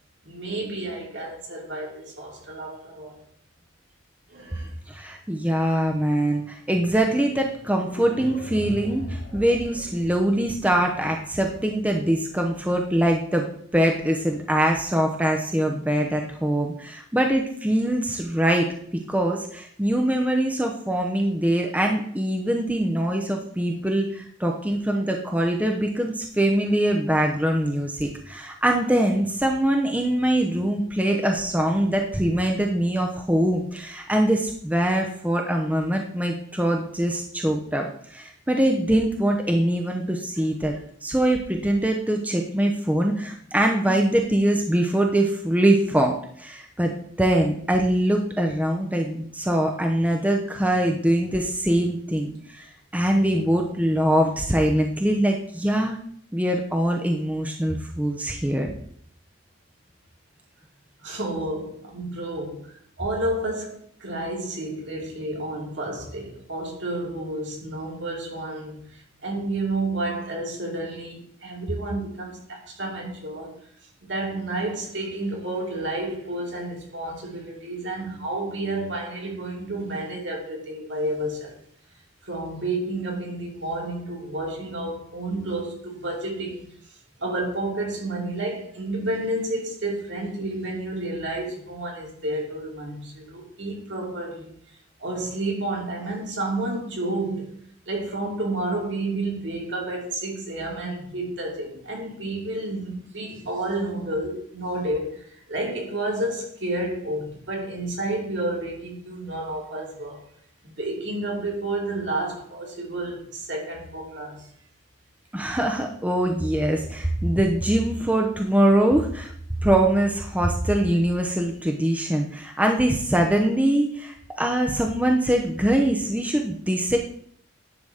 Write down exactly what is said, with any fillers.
Maybe I can survive this hostel after all. Yeah, man. Exactly that comforting feeling where you slowly start accepting the discomfort like the bed isn't as soft as your bed at home, but it feels right because new memories are forming there, and even the noise of people talking from the corridor becomes familiar background music. And then someone in my room played a song that reminded me of home, and I swear for a moment my throat just choked up. But I didn't want anyone to see that, so I pretended to check my phone and wipe the tears before they fully formed. But then I looked around and saw another guy doing the same thing, and we both laughed silently, like, yeah, we are all emotional fools here. Oh, bro, all of us cry secretly on first day. Hostel rules, nervous one, and you know what else? Suddenly, everyone becomes extra mature. That nights taking about life goals and responsibilities and how we are finally going to manage everything by ourselves. From waking up in the morning to washing our own clothes to budgeting our pockets money. Like independence, it's differently when you realize no one is there to remind you to eat properly or sleep on time. And someone joked, like from tomorrow we will wake up at six a m and hit the gym, and we will we all noodle nodded like it was a scared oath, but inside we already knew none of us were waking up before the last possible second for class. Oh, yes, the gym for tomorrow promise hostel universal tradition. And they suddenly, uh, someone said, guys, we should dissect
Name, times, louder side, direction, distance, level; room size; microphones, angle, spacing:
voice 1, 0.3-3.2 4.3-4.7 61.0-62.7 63.0-73.5 74.0-81.5 82.3-86.7 87.2-94.5 95.0-97.6 97.9-110.2 110.6-114.5, right 2 dB, 60° right, 2.8 m, -30 dB
voice 2, 4.9-13.5 13.7-18.7 19.1-40.7 41.0-52.7 52.9-56.0 56.3-58.7 115.3-119.3 119.6-127.0, right 1 dB, 5° right, 0.8 m, -23 dB
sound 1, 7.8-10.8, equal, 55° left, 2.4 m, -37 dB
10.5 x 4.1 x 6.3 m
head